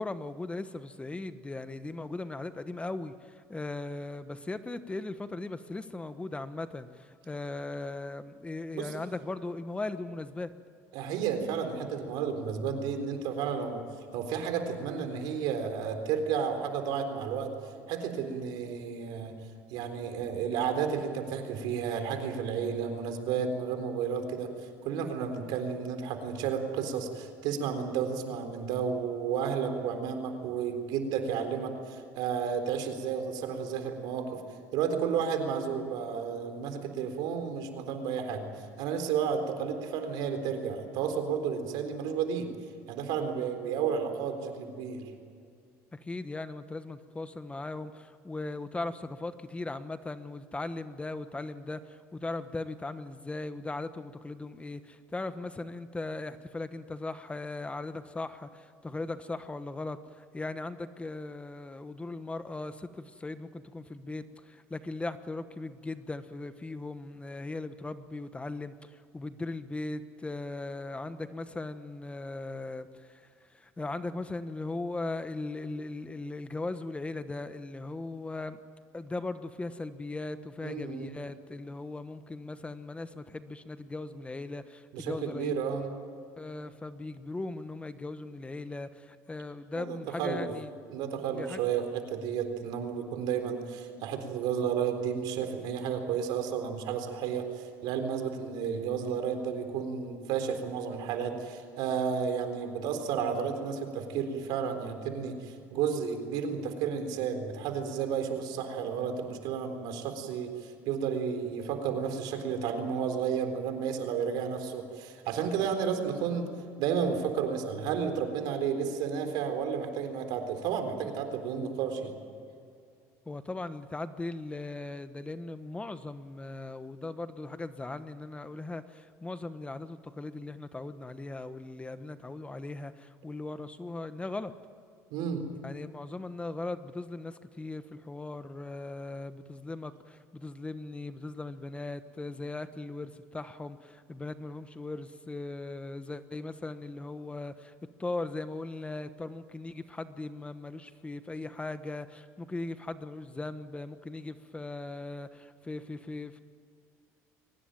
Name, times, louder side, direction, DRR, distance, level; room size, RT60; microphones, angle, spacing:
voice 1, 0.0-10.5 45.9-78.6 78.9-85.9 86.4-90.7 91.3-91.7 123.2-134.5 135.6-147.7 148.0-156.4, left 2 dB, 15° left, 11 dB, 1.2 m, -38 dB
voice 2, 10.9-13.8 14.1-17.5 17.9-19.4 19.7-24.5 24.8-34.4 34.7-42.5 42.9-45.1 80.6-81.1 84.9-85.9 89.7-90.5 90.9-116.5 116.8-122.1 135.1-135.4, right 7 dB, 75° right, 6 dB, 3.9 m, -32 dB
23.5 x 19.0 x 9.1 m, 2.3 s
supercardioid pair, 85°, 7 cm